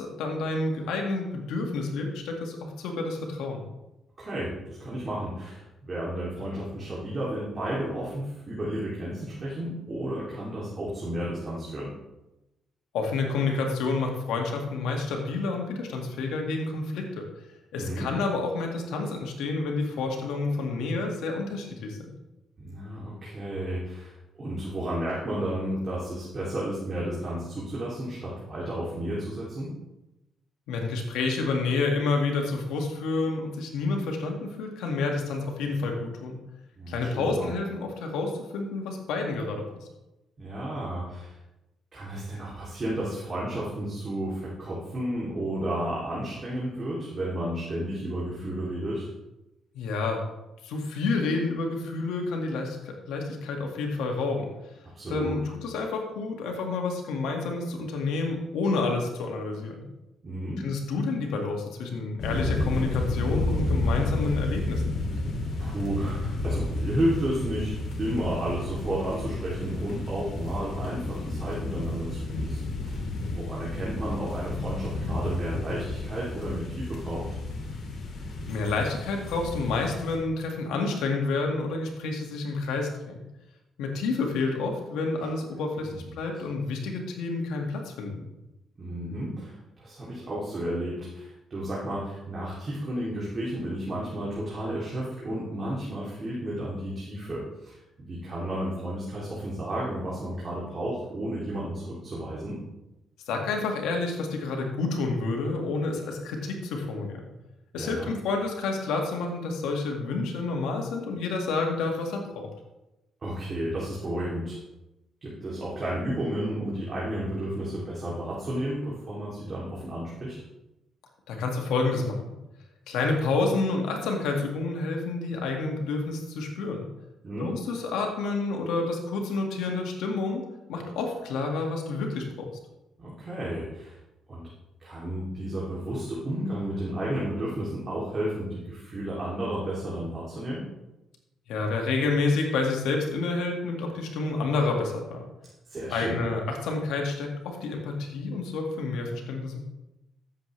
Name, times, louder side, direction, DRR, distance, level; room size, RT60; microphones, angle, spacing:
voice 1, 0.0-3.6 12.9-17.2 17.7-22.0 30.7-36.4 36.9-39.6 49.7-50.2 50.6-54.5 55.1-59.9 60.6-65.0 78.5-83.1 83.8-88.3 103.3-107.2 107.7-112.5 121.3-122.2 122.9-126.8 127.4-132.5 141.5-145.2 145.9-149.6, left 3 dB, 90° left, 2 dB, 1.9 m, -29 dB
voice 2, 4.2-11.9 17.8-18.1 22.6-29.7 36.8-37.5 40.4-41.4 41.9-49.1 54.9-55.4 60.2-60.6 65.6-73.1 73.3-77.3 85.8-85.9 88.8-102.6 107.7-108.1 113.2-114.6 115.2-120.3 127.2-127.5 133.0-134.0 134.3-134.4 134.8-140.6 145.6-146.2, right 1 dB, 35° right, -6 dB, 2.9 m, -32 dB
sound 1, 62.2-80.2, left 2 dB, 60° left, 2.6 m, -31 dB
14.0 x 7.7 x 3.3 m, 0.96 s
cardioid pair, 90°, 0 cm